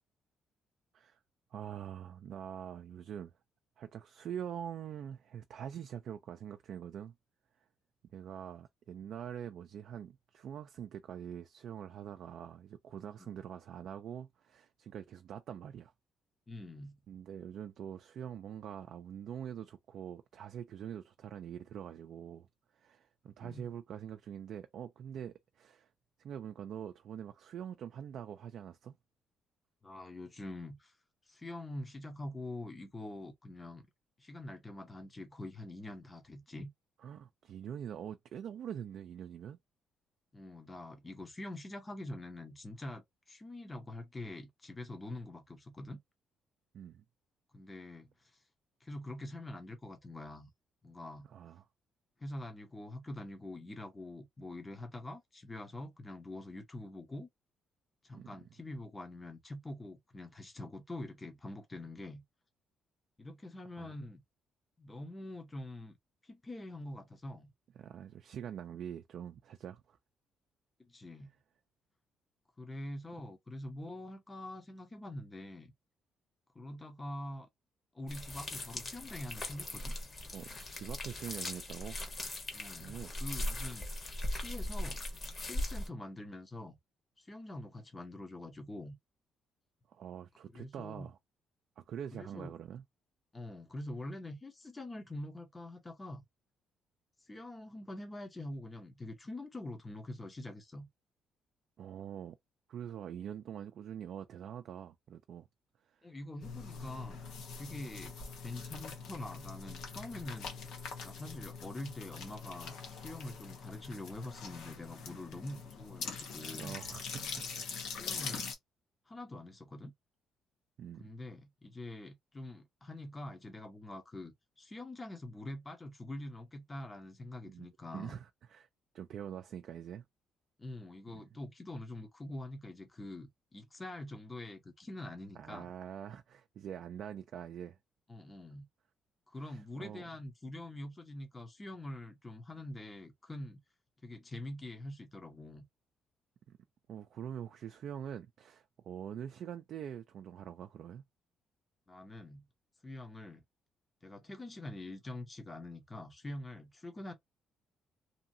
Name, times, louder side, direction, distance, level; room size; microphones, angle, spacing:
voice 1, 1.5-3.3 3.8-7.1 8.1-15.9 17.1-22.5 22.7-25.9 26.2-29.0 37.0-39.6 46.7-47.0 51.3-51.6 58.1-58.3 63.8-64.0 67.8-70.0 80.3-82.0 82.8-83.1 89.9-91.2 91.8-92.8 101.8-102.4 102.7-105.5 105.9-106.0 116.6-117.7 118.3-118.4 120.8-121.1 127.4-128.7 128.9-130.0 131.1-131.4 135.4-137.8 139.5-140.0 146.5-146.6 146.9-151.0, right 9 dB, 65° right, 0.3 m, -44 dB
voice 2, 16.5-17.0 23.4-23.7 29.8-30.9 31.3-33.8 34.2-36.7 40.3-46.0 47.5-48.4 48.8-50.5 50.8-51.3 52.2-57.3 58.0-62.2 63.2-64.2 64.8-66.0 66.2-67.5 70.8-71.3 72.6-75.7 76.5-77.5 77.9-80.0 82.5-83.8 84.3-85.0 85.4-86.8 87.2-88.9 90.5-91.1 92.1-92.5 93.3-96.2 97.2-100.9 106.0-107.3 107.6-110.5 111.0-116.8 118.0-118.5 119.1-119.9 121.0-128.2 130.6-135.7 138.1-138.7 139.3-143.6 144.0-145.6 151.9-152.4 152.8-153.4 154.0-157.1, left 1 dB, 20° left, 0.7 m, -45 dB
sound 1, 78.1-85.9, left 1 dB, 40° left, 1.1 m, -39 dB
sound 2, 106.4-118.5, left 5 dB, 80° left, 1.0 m, -43 dB
2.8 x 2.5 x 2.6 m
cardioid pair, 110°, 0 cm